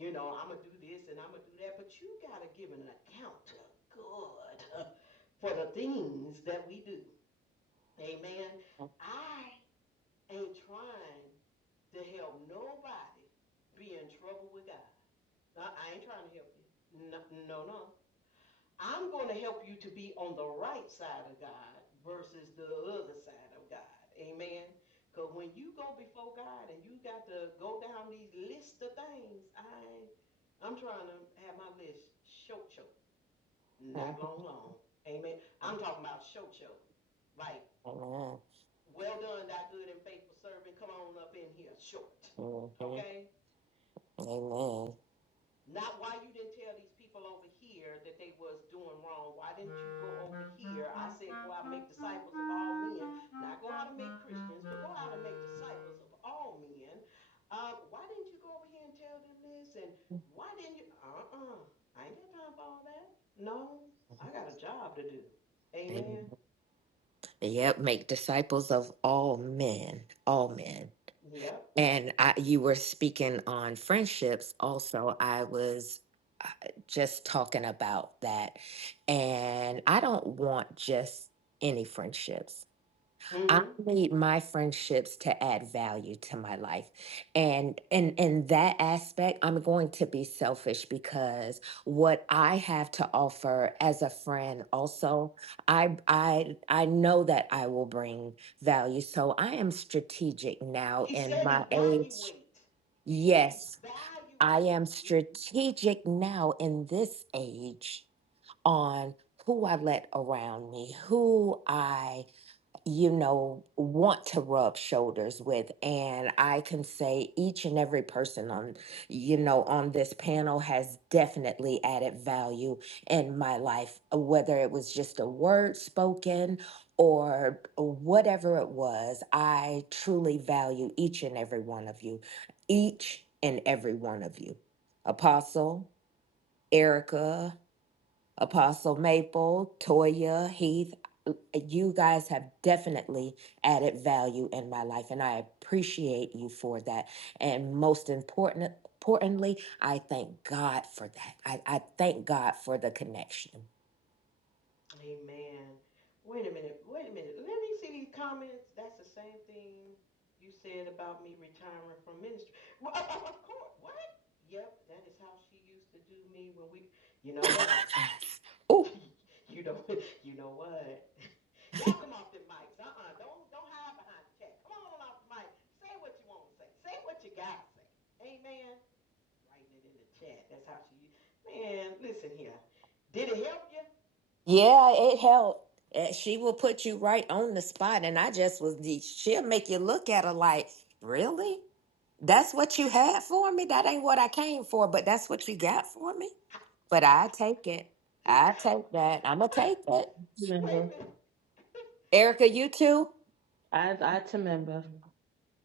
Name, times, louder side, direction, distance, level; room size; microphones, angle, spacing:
voice 1, 0.0-7.0 8.0-9.6 10.3-11.3 11.9-13.2 13.7-14.9 15.5-16.7 16.9-17.9 18.3-30.1 30.6-32.9 33.8-34.8 35.0-36.8 37.3-37.6 38.9-42.3 42.8-43.3 45.7-59.9 60.3-61.7 61.9-63.1 63.4-63.9 64.2-65.3 65.7-66.3 71.2-71.6 83.3-83.7 101.0-102.7 103.1-103.6 103.8-104.7 105.0-105.2 154.9-160.0 160.4-164.1 164.4-167.8 168.8-175.5 175.8-177.6 178.2-178.8 179.5-183.8 196.5-196.6 198.2-198.7 199.0-199.3 199.5-199.7 200.6-201.1 201.7-202.1, left 2 dB, 35° left, 5.9 m, -45 dB
voice 2, 37.9-38.4 42.4-43.0 44.2-44.9 60.1-60.2 65.9-66.0 67.4-70.0 70.3-70.9 71.8-76.0 76.4-81.2 81.6-82.4 83.2-102.0 103.1-103.5 104.0-104.1 104.4-108.0 108.6-109.1 109.5-112.2 112.9-134.5 135.0-135.8 136.7-137.6 138.4-140.9 141.3-148.7 149.0-153.5 167.4-168.4 168.7-168.9 171.7-171.8 184.5-185.6 185.9-190.7 191.0-191.6 192.2-196.3 196.9-197.8 198.3-200.0 200.4-200.5 202.1-203.1, right 7 dB, 30° right, 0.4 m, -29 dB
Wind instrument woodwind instrument, 49.6-56.0, left 1 dB, 80° left, 5.2 m, -44 dB
voice 3, 200.4-200.9 203.7-205.1, right 9 dB, 55° right, 0.8 m, -31 dB
11.5 x 11.5 x 2.5 m
cardioid pair, 90°, 20 cm